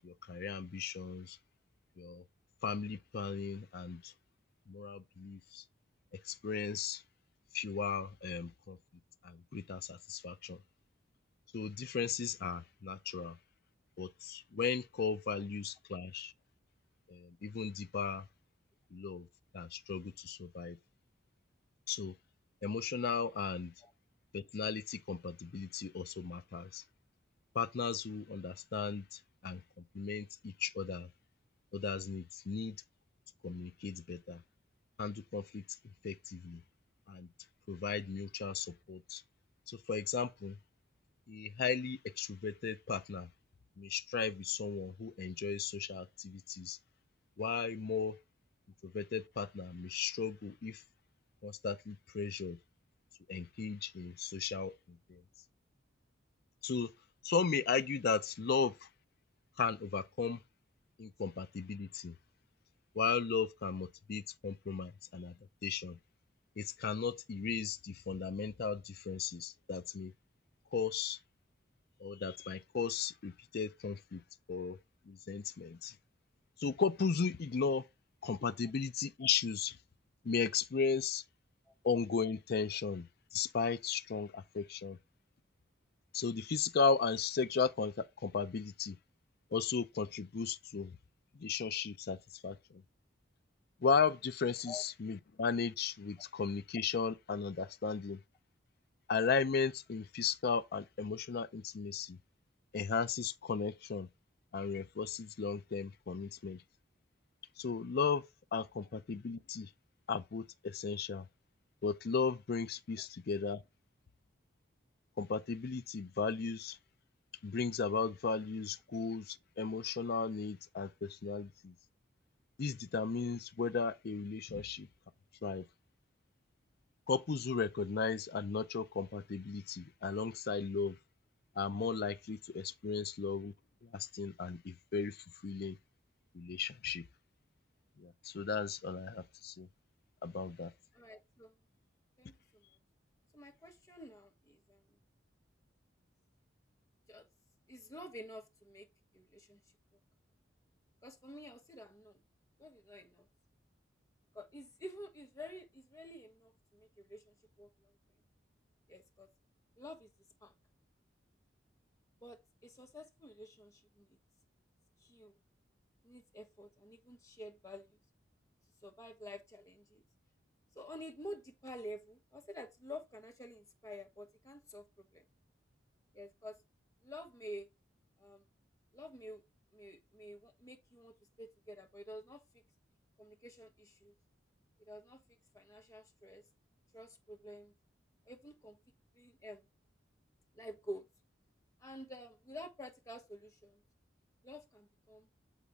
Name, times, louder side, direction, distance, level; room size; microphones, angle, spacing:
voice 1, 0.0-1.4 2.0-2.2 2.6-4.1 4.7-5.6 6.2-7.0 7.5-8.8 9.2-10.6 11.5-13.4 14.0-16.3 17.1-18.3 18.9-19.3 19.5-20.8 21.9-22.1 22.6-23.7 24.3-26.8 27.5-31.1 31.7-32.8 33.4-34.4 35.0-35.6 36.0-36.6 37.1-37.3 37.7-39.2 39.7-40.6 41.3-43.3 43.8-46.8 47.4-48.2 48.8-50.8 51.4-52.6 53.3-55.2 56.6-56.9 57.2-58.9 59.6-60.4 61.0-62.2 62.9-65.3 65.6-66.0 66.6-70.1 70.7-71.2 72.0-74.2 74.5-74.8 75.1-76.0 76.6-77.8 78.2-79.8 80.2-81.2 81.8-85.0 86.1-89.0 89.5-91.0 91.3-92.2 92.4-92.8 93.8-98.2 99.1-102.2 102.7-104.1 104.5-106.6 107.6-108.3 108.5-109.7 110.1-111.3 111.8-113.6 115.2-116.8 117.4-121.8 122.6-124.9 125.4-125.6 127.1-131.0 131.6-133.5 133.8-135.8 136.3-137.0 138.0-139.7 140.2-140.7, left 5 dB, 55° left, 0.5 m, -36 dB
voice 2, 140.9-141.5 142.2-142.3 143.3-144.8 147.1-147.3 147.7-148.9 149.1-149.6 151.0-152.2 152.6-153.2 154.3-157.7 158.9-159.3 159.8-160.1 160.4-160.5 162.2-164.1 165.0-165.3 166.0-168.0 168.8-170.0 170.7-175.2 176.1-176.6 177.0-177.7 178.2-178.4 178.9-179.4 179.7-182.4 183.2-184.1 184.9-185.2 185.5-186.4 186.9-187.7 188.3-188.8 189.1-189.6 190.5-191.0 191.8-193.8 194.4-195.3, left 1 dB, 15° left, 1.2 m, -50 dB
8.2 x 4.2 x 3.6 m
head